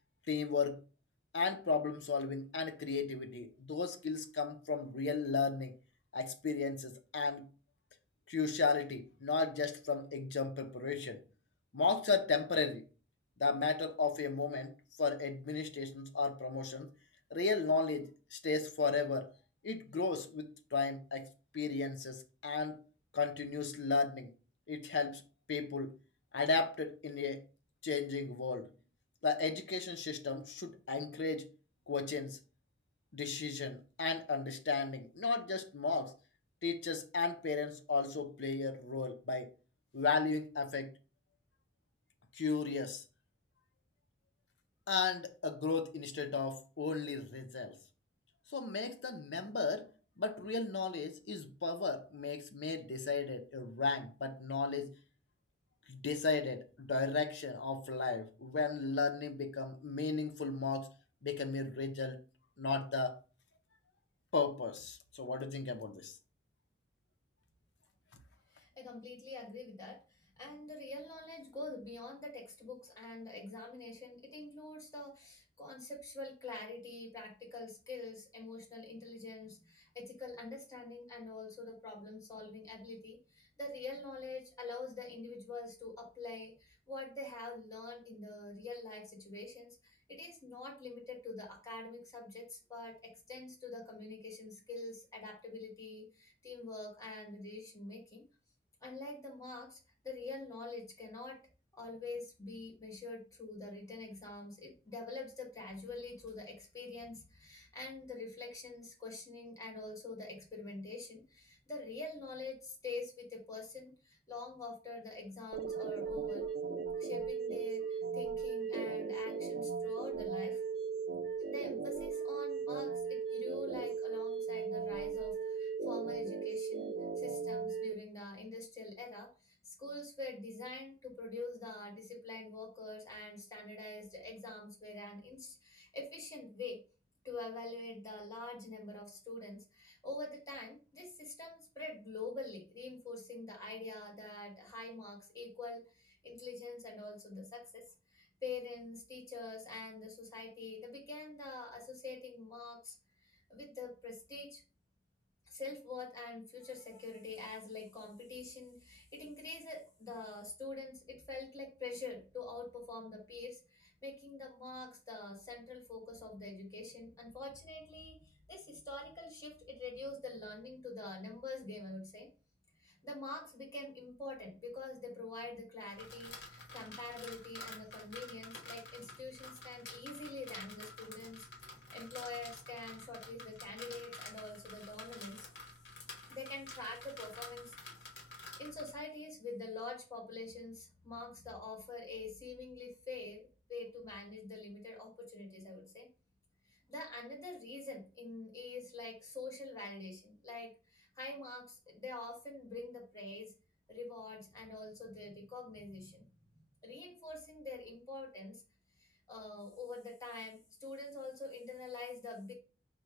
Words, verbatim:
teamwork, and problem solving and creativity. Those skills come from real learning experiences and cruciality, not just from exam preparation. Marks are temporary, the matter of a moment for administrations or promotions. Real knowledge stays forever. It grows with time, experiences, and continuous learning. It helps people adapt in a changing world. The education system should encourage questions, decision, and understanding, not just marks. Teachers and parents also play a role by valuing affect, curious, and a growth instead of only results. So makes the number, but real knowledge is power. Makes may decided a rank, but knowledge decided direction of life. When learning become meaningful, marks become a result, not the purpose. So what do you think about this? I completely agree with that. And the real knowledge goes beyond the textbooks and examination. It includes the conceptual clarity, practical skills, emotional intelligence, ethical understanding, and also the problem solving ability. The real knowledge allows the individuals to apply what they have learned in the real life situations. It is not limited to the academic subjects but extends to the communication skills, adaptability, teamwork, and decision making. Unlike the marks, the real knowledge cannot always be measured through the written exams. It develops the gradually through the experience and the reflections, questioning, and also the experimentation. The real knowledge stays with a person long after the exams are over, shaping their thinking and actions throughout the life. The emphasis on marks it grew like alongside the rise of formal education systems during the industrial era. Schools were designed to produce the disciplined workers, and standardized exams were an ins- efficient way to evaluate the large number of students. Over the time, this system spread globally, reinforcing the idea that high marks equal intelligence and also the success. Parents, teachers, and the society they began the associating marks with the prestige, self-worth, and future security. As like competition it increased the students, it felt like pressure to outperform the peers, making the marks the central focus of the education. Unfortunately, this historical shift it reduced the learning to the numbers game, I would say. The marks became important because they provide the clarity, comparability, and the convenience. Like institutions can easily rank the students, employers can shortlist the candidates, and also the governments. They can track the performance. In societies with the large populations, marks the offer a seemingly fair way to manage the limited opportunities, I would say. The another reason in is like social validation. Like high marks they often bring the praise, rewards, and also the recognition, reinforcing their importance. Uh, over the time students also internalize the big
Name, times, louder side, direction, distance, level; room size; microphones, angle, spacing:
voice 1, 0.3-0.8 1.3-5.7 6.1-7.5 8.3-11.2 11.7-12.8 13.4-14.7 15.0-16.9 17.3-19.3 19.6-21.3 21.5-22.8 23.1-24.3 24.7-25.2 25.5-25.9 26.3-27.4 27.8-28.7 29.2-31.5 31.9-32.4 33.1-36.1 36.6-39.5 39.9-40.9 42.3-43.0 44.9-47.7 48.5-49.9 50.2-54.9 55.9-60.9 61.2-62.2 62.6-63.2 64.3-66.1, left 4 dB, 80° left, 0.7 m, -34 dB
voice 2, 68.5-98.2 98.8-99.8 100.0-101.4 101.7-116.5 117.0-120.6 121.5-136.8 137.2-147.8 148.1-152.9 153.2-154.6 155.5-172.3 172.8-181.5 181.9-185.5 186.3-187.7 188.6-196.1 196.7-203.5 203.9-208.6 209.0-212.5, left 3 dB, 20° left, 1.1 m, -46 dB
sound 1, 115.5-127.9, right 6 dB, 65° right, 0.6 m, -38 dB
sound 2, 175.9-188.9, left 2 dB, 65° left, 1.2 m, -51 dB
5.2 x 2.2 x 4.5 m
head